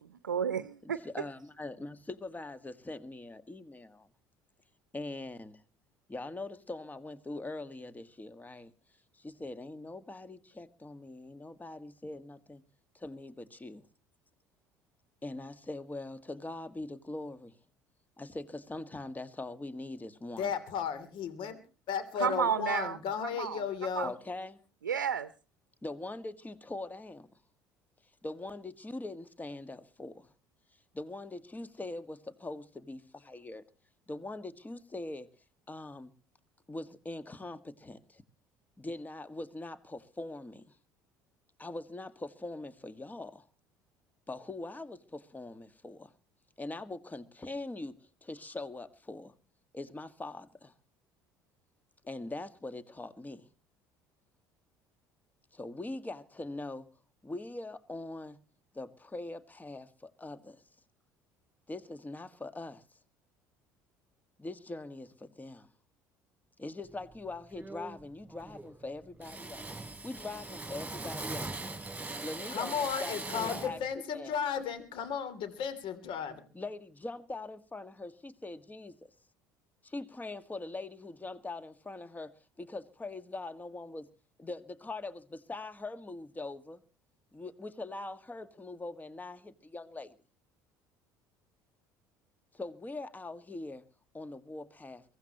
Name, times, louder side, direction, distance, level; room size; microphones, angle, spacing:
voice 1, 0.2-1.0 22.2-23.0 23.4-23.6 24.0-24.1 24.8-25.3, right 7 dB, 90° right, 0.7 m, -31 dB
voice 2, 0.8-4.1 4.9-5.6 6.1-8.7 9.1-12.6 12.9-13.9 15.2-17.6 18.2-20.5 24.0-24.6 25.8-27.3 28.2-30.3 30.9-33.6 34.1-35.3 35.7-36.1 36.7-38.2 38.8-40.8 41.6-43.4 44.3-46.1 46.6-49.3 49.7-50.7 52.0-53.5 55.5-56.9 57.2-58.4 58.7-60.6 61.7-62.8 64.4-65.7 66.6-69.7 70.0-71.5 72.2-73.8 74.1-74.3 76.5-79.1 79.8-82.3 82.6-84.1 84.4-86.8 87.3-90.1 92.5-93.8 94.1-95.0, left 2 dB, 15° left, 1.8 m, -42 dB
voice 3, 20.4-21.6 21.9-24.1 72.5-76.4, left 7 dB, 55° left, 3.0 m, -34 dB
Drill, 66.9-67.1 67.5-68.0 68.3-68.9 69.2-73.8, right 2 dB, 15° right, 4.1 m, -41 dB
23.0 x 16.0 x 3.0 m
hypercardioid pair, 60°, 10 cm